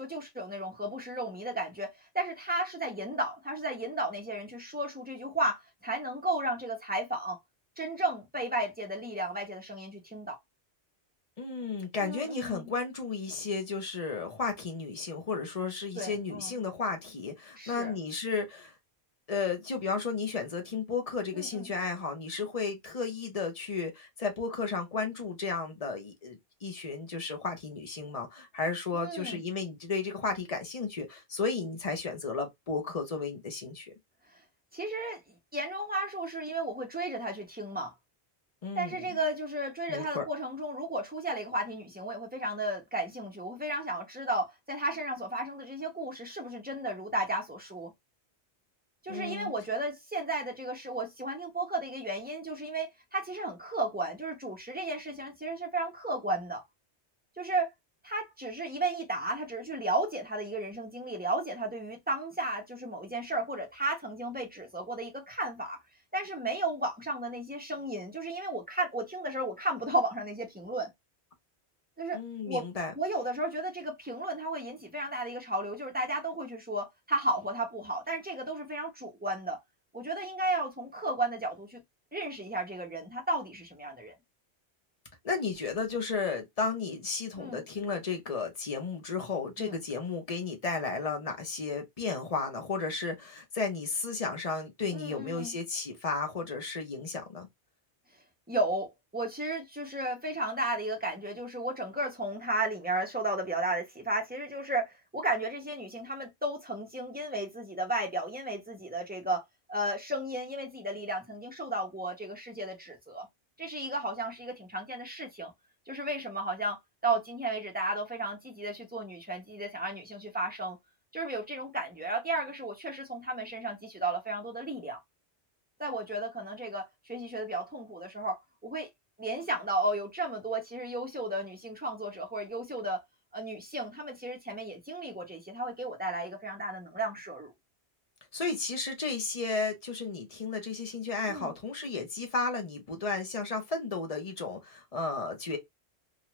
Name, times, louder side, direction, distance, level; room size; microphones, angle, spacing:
voice 1, 0.0-7.4 7.8-10.4 12.0-12.7 15.9-16.6 17.6-17.9 21.3-21.7 28.9-29.4 34.7-35.2 35.5-37.9 38.7-47.9 49.0-56.6 57.4-57.7 58.0-65.8 66.1-70.9 72.0-72.2 72.5-72.7 72.9-79.6 79.9-81.8 82.1-84.1 87.4-87.6 89.6-89.8 94.9-95.5 98.5-109.4 109.7-113.3 113.6-115.5 115.9-120.8 121.1-125.0 125.8-128.9 129.2-133.0 133.3-137.5 141.3-141.5, right 1 dB, 10° right, 0.7 m, -34 dB
voice 2, 11.4-18.7 19.3-33.9 38.6-39.1 39.9-40.2 49.1-49.5 72.1-72.9 85.2-97.5 138.3-145.6, left 4 dB, 40° left, 0.7 m, -33 dB
2.4 x 2.2 x 2.9 m
omnidirectional pair, 1.1 m